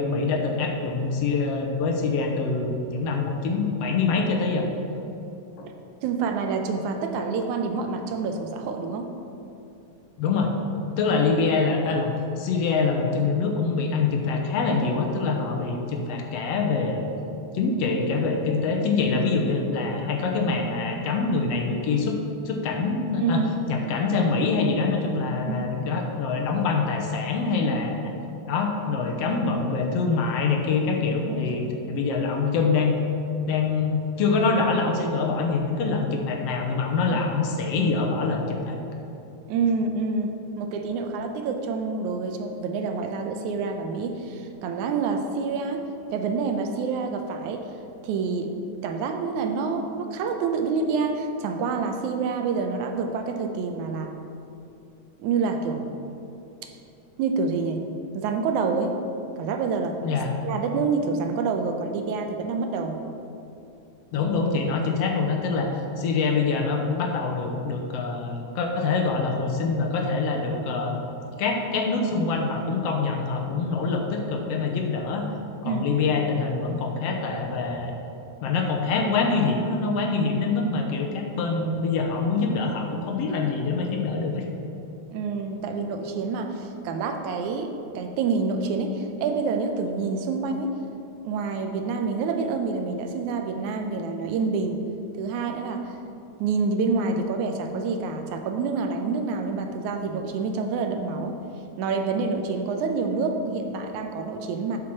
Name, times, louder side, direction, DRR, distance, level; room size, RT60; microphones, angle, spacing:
voice 1, 0.0-4.7 5.6-5.7 10.2-10.5 11.0-17.1 17.5-22.2 22.5-23.4 23.7-28.1 28.5-32.9 33.5-38.8 60.0-60.3 64.1-65.7 66.0-71.0 71.4-75.3 75.6-77.9 78.4-84.4, left 4 dB, 70° left, 2 dB, 1.7 m, -25 dB
voice 2, 6.0-9.1 23.2-23.6 25.5-25.7 31.3-31.4 37.1-37.2 39.5-45.9 46.1-47.7 48.0-48.5 48.8-54.1 55.2-55.9 57.2-57.8 58.1-59.0 59.4-60.0 60.4-63.0 75.7-75.9 85.1-90.8 91.2-94.8 95.1-95.9 96.4-101.4 101.8-104.8, right 4 dB, 85° right, 5 dB, 2.1 m, -27 dB
7.6 x 6.4 x 5.9 m, 2.8 s
omnidirectional pair, 3.4 m